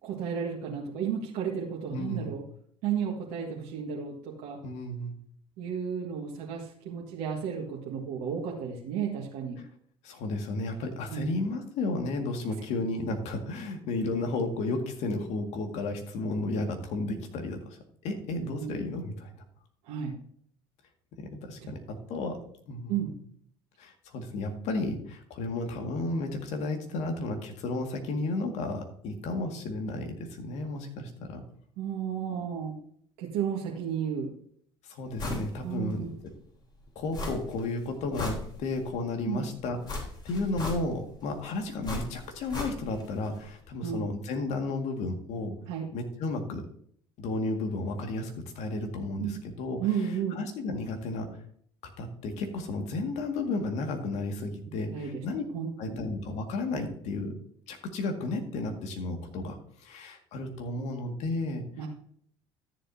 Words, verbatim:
答えられるかなとか、今聞かれてることは何だろう、うん、何を答えてほしいんだろうとか、うん、いうのを探す気持ちで焦ることの方が多かったですね。確かにそうですよね。やっぱり焦りますよね。どうしても急になんか、ね、いろんな方向、予期せぬ方向から質問の矢が飛んできたりだとしたら、え、え、どうすればいいのみたいな。はい。ね、確かに。あとは、うんうん、そうですね。やっぱり、これも多分めちゃくちゃ大事だなというのは結論を先に言うのがいいかもしれないですね。もしかしたら。あ結論を先に言う。そうですね。多分、うんこうこうこういうことがあってこうなりましたっていうのも、まあ、話がめちゃくちゃ上手い人だったら多分その前段の部分をめっちゃうまく導入部分を分かりやすく伝えれると思うんですけど、うんうん、話が苦手な方って結構その前段部分が長くなりすぎて何を伝えたいのか分からないっていう着地がぐねってなってしまうことがあると思うので、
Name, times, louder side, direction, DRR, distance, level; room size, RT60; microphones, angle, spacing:
voice 1, 0.0-2.4 2.8-4.6 5.6-9.6 11.1-11.3 18.4-18.7 19.8-20.2 21.6-21.7 22.9-23.1 31.8-32.8 33.2-34.3 35.6-36.1 39.2-39.4 43.8-44.0 45.7-45.9 49.2-49.4 49.8-50.4 54.9-55.2 55.5-56.0 60.8-60.9 61.8-61.9, right 7 dB, 70° right, -2 dB, 1.7 m, -33 dB
voice 2, 1.9-2.3 4.6-5.2 10.0-17.8 18.0-19.4 21.1-22.4 22.7-23.0 23.8-31.4 34.8-36.1 37.0-45.5 45.9-46.6 47.2-48.3 48.6-49.8 50.4-51.3 52.0-55.4 55.8-57.4 57.7-61.9, left 2 dB, 65° left, 4 dB, 2.0 m, -33 dB
sound 1, 35.2-35.5 35.9-36.0 37.1-37.6 38.0-38.9 39.8-41.1 41.8-43.1 43.3-43.4, left 2 dB, 35° left, 3.5 m, -35 dB
13.0 x 7.4 x 2.8 m, 0.62 s
hypercardioid pair, 65°, 12 cm